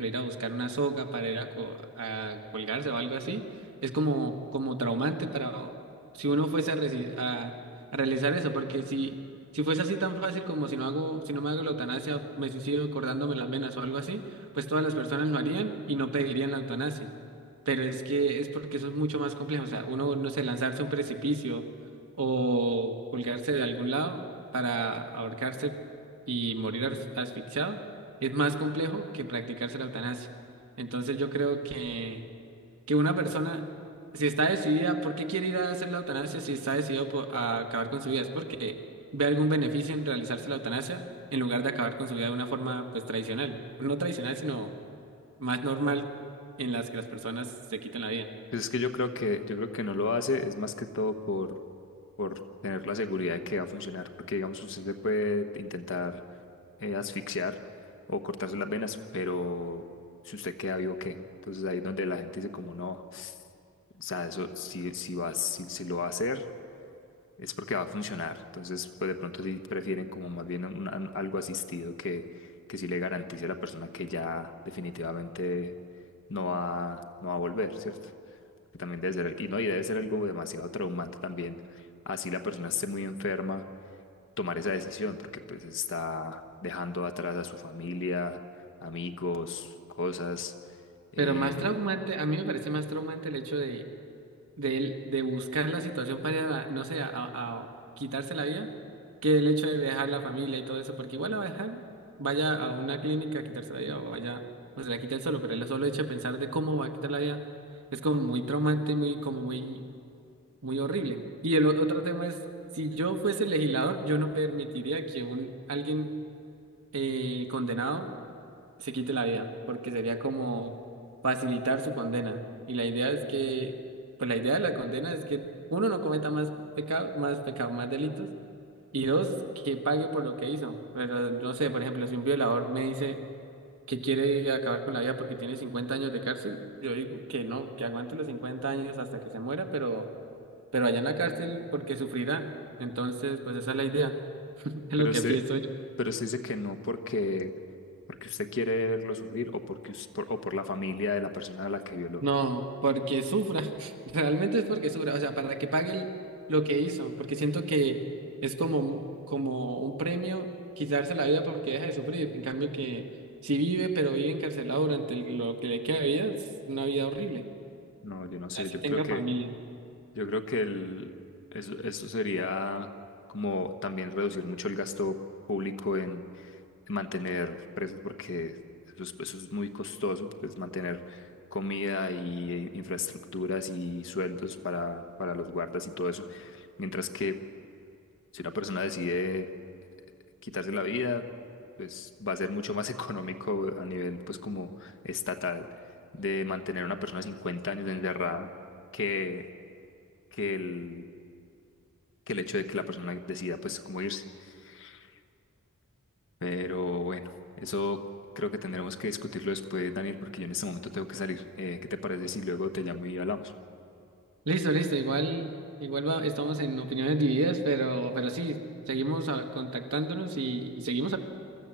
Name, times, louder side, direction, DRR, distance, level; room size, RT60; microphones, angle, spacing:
voice 1, 0.0-3.4 3.8-5.7 6.2-7.6 7.9-9.2 9.5-14.2 14.5-17.1 17.7-21.7 22.2-24.2 24.5-25.8 26.3-27.8 28.2-30.3 30.8-32.2 32.9-33.6 34.1-38.8 39.1-41.0 41.3-44.7 45.4-46.0 46.6-48.3 91.2-93.9 94.6-97.7 98.0-98.7 99.2-101.8 102.2-104.4 104.8-107.4 107.9-109.9 110.6-112.4 112.7-116.1 116.9-118.1 118.8-120.8 121.2-123.8 124.2-126.5 126.8-128.3 128.9-133.2 133.9-140.0 140.7-142.5 142.8-144.1 144.6-145.6 152.2-156.1 156.5-158.0 158.4-160.5 160.8-163.1 163.4-166.4 166.6-167.5 168.5-169.5 214.5-215.5 215.8-218.6 218.9-221.2, right 2 dB, 80° right, 5 dB, 1.4 m, -30 dB
voice 2, 48.5-51.5 52.2-56.2 56.8-57.6 58.1-59.8 60.2-61.2 61.5-63.3 64.0-66.4 67.4-75.7 76.3-78.0 78.7-81.6 82.1-83.6 84.4-88.4 88.8-90.5 91.1-91.7 145.0-145.4 146.0-147.5 148.2-152.2 168.0-169.2 170.1-171.1 171.5-172.9 173.3-175.2 175.5-176.5 176.9-178.6 179.0-187.3 188.3-189.5 190.4-191.2 191.8-195.7 196.1-198.5 198.9-199.4 200.3-201.0 202.3-205.1 206.4-207.3 207.6-208.0 208.4-213.5, left 3 dB, 60° left, 7 dB, 1.1 m, -33 dB
24.0 x 14.5 x 7.6 m, 2.5 s
head